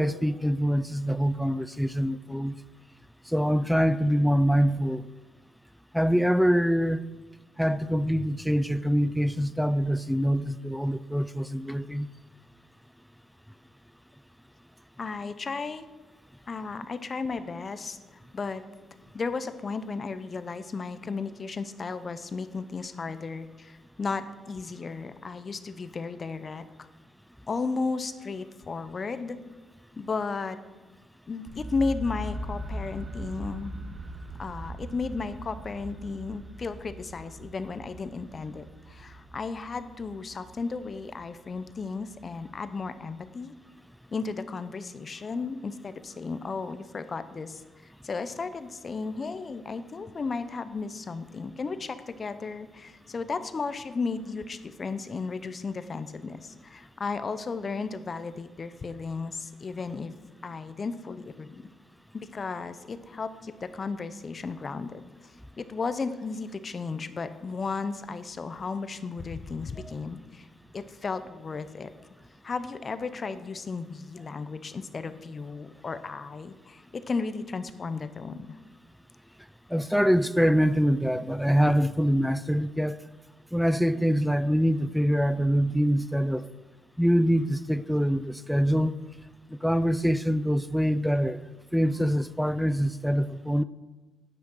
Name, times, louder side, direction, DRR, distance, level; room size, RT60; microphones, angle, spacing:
voice 1, 0.0-2.6 3.3-5.1 5.9-7.0 7.6-12.1 69.8-69.9 79.7-83.0 83.5-86.4 87.0-88.9 89.5-91.4 91.7-93.6, equal, ahead, 13 dB, 0.3 m, -24 dB
voice 2, 15.0-15.9 16.5-18.6 19.1-26.9 27.5-29.4 30.0-30.6 31.3-33.7 34.4-43.5 44.1-60.1 60.4-61.6 62.1-70.5 70.7-71.9 72.4-78.6, left 4 dB, 35° left, 12 dB, 0.7 m, -34 dB
sound 1, 31.5-43.3, right 1 dB, 35° right, 0.9 m, -41 dB
10.0 x 5.9 x 6.4 m, 1.2 s
cardioid pair, 90°, 0 cm